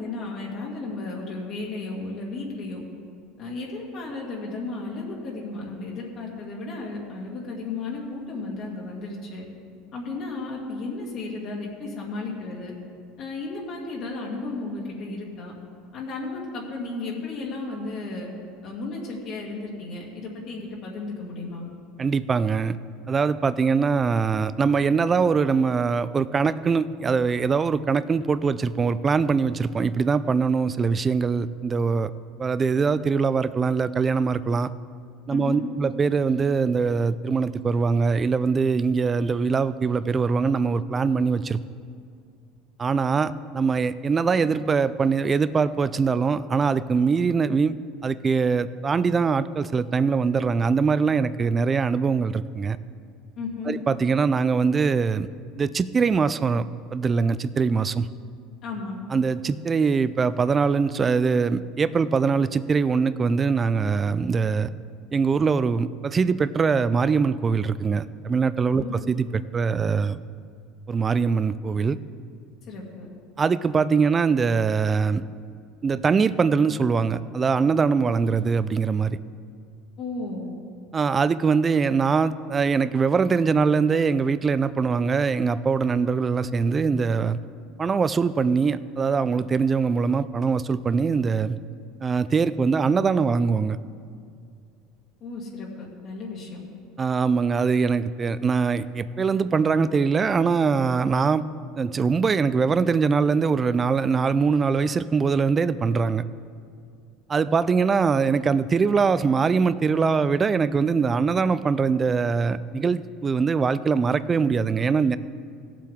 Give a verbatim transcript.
ஏன்னா, ஏதாவது நம்ம ஒரு வேலையோ, இல்ல வீட்லயோ அ எதிர்பாராத விதமா அளவுக்கு அதிகமா நம்ம எதிர்பார்த்தத விட அள அளவுக்கு அதிகமான கூட்டம் வந்து அங்க வந்துருச்சு. அப்டின்னா, அப்ப என்ன செய்றது? அத எப்படி சமாளிக்கிறது? அ இந்த மாதிரி ஏதாவது அனுபவம் உங்ககிட்ட இருக்கா? அந்த அனுபவத்துக்கு அப்புறம் நீங்க எப்படியெல்லாம் வந்து அ முன்னெச்சரிக்கையா இருந்திருக்கீங்க? இத பத்தி என்கிட்ட பகிர்ந்துக்க முடியுமா? கண்டிப்பாங்க. அதாவது பார்த்தீங்கன்னா, நம்ம என்னதான் ஒரு நம்ம ஒரு கணக்குன்னு அத ஏதோ ஒரு கணக்குன்னு போட்டு வச்சிருப்போம். ஒரு பிளான் பண்ணி வச்சிருப்போம். இப்படிதான் பண்ணணும் சில விஷயங்கள். இந்த அது ஏதாவது திருவிழாவா இருக்கலாம், இல்ல கல்யாணமா இருக்கலாம். நம்ம ம்ஹ்ம். வந்து இவ்வளோ பேரு வந்து இந்த திருமணத்துக்கு வருவாங்க. இல்ல வந்து இங்க இந்த விழாவுக்கு இவ்வளோ பேர் வருவாங்கன்னு நம்ம ஒரு பிளான் பண்ணி வச்சிருப்போம். ஆனா, நம்ம எ என்னதான் எதிர்ப்ப பண்ணி எதிர்பார்ப்பு வச்சிருந்தாலும், ஆனா அதுக்கு மீறின வீ அதுக்கு தாண்டி தான் ஆட்கள் சில டைம்ல வந்துடுறாங்க. அந்த மாரிலாம் எனக்கு நெறைய அனுபவங்கள் இருக்குங்க. ம்ஹ்ம். மாரி பார்த்தீங்கன்னா, நாங்க வந்து இந்த சித்திரை மாசம் வருதுல்லங்க, சித்திரை மாசம். ஆமா. அந்த சித்திரை ப 14ன்னு சொ இது ஏப்ரல் பதினான்கு சித்திரை ஒன்றுக்கு வந்து நாங்க இந்த எங்க ஊர்ல ஒரு பிரசித்தி பெற்ற மாரியம்மன் கோவில் இருக்குங்க. தமிழ்நாட்டு அளவுல ம். பிரசித்தி பெற்ற ஒரு மாரியம்மன் கோவில். சிறப்பு. அதுக்கு பார்த்தீங்கன்னா, இந்த இந்த தண்ணீர் பந்தல்னு சொல்லுவாங்க. அதாவது அன்னதானம் வழங்குறது அப்படிங்கிற மாரி. ஓ! ஆ அதுக்கு வந்து நான் அ எனக்கு விவரம் தெரிஞ்ச நாள்லேருந்தே எங்க வீட்ல என்ன பண்ணுவாங்க, எங்க அப்பாவோட நண்பர்கள் எல்லாம் சேர்ந்து இந்த பணம் வசூல் பண்ணி, அதாவது அவங்களுக்கு தெரிஞ்சவங்க மூலமா பணம் வசூல் பண்ணி, இந்த அ தேருக்கு வந்து அன்னதானம் வழங்குவாங்க. ஓ! சிறப்பு. நல்ல விஷயம். ஆ ஆமாங்க. அது எனக்கு தெ நான் எப்பயிலேருந்து பண்றாங்கன்னு தெரியல. ஆனா நான் ச் ரொம்ப எனக்கு விவரம் தெரிஞ்ச நாள்லேருந்தே ஒரு நாலு நாலு மூணு, நாலு வயசு இருக்கும்போதுலேருந்தே இது பண்றாங்க. அது பார்த்தீங்கன்னா, எனக்கு அந்த திருவிழா மாரியம்மன் திருவிழாவ விட எனக்கு வந்து இந்த அன்னதானம் பண்ற இந்த நிகழ்வு வந்து வாழ்க்கையில மறக்கவே முடியாதுங்க. ஏன்னா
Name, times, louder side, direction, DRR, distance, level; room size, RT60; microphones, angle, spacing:
voice 1, 0.0-2.8 3.4-9.4 9.9-12.7 13.2-15.5 15.9-18.3 18.6-21.6 35.3-35.6 53.4-53.7 58.6-59.0 68.7-68.9 72.7-73.1 80.0-80.5 95.2-96.6, left 3 dB, 50° left, -3 dB, 2.2 m, -34 dB
voice 2, 22.0-22.8 23.1-32.1 32.4-34.7 35.3-41.6 42.8-47.8 48.0-52.8 53.7-55.3 55.6-56.6 56.9-58.1 59.1-64.7 65.1-70.2 70.9-72.0 73.4-75.2 75.8-79.2 80.9-87.4 87.8-91.6 92.0-93.8 97.0-101.4 101.8-106.2 107.3-115.2, right 5 dB, 20° right, 15 dB, 0.3 m, -22 dB
17.5 x 7.5 x 3.6 m, 2.2 s
supercardioid pair, 135°, 0 cm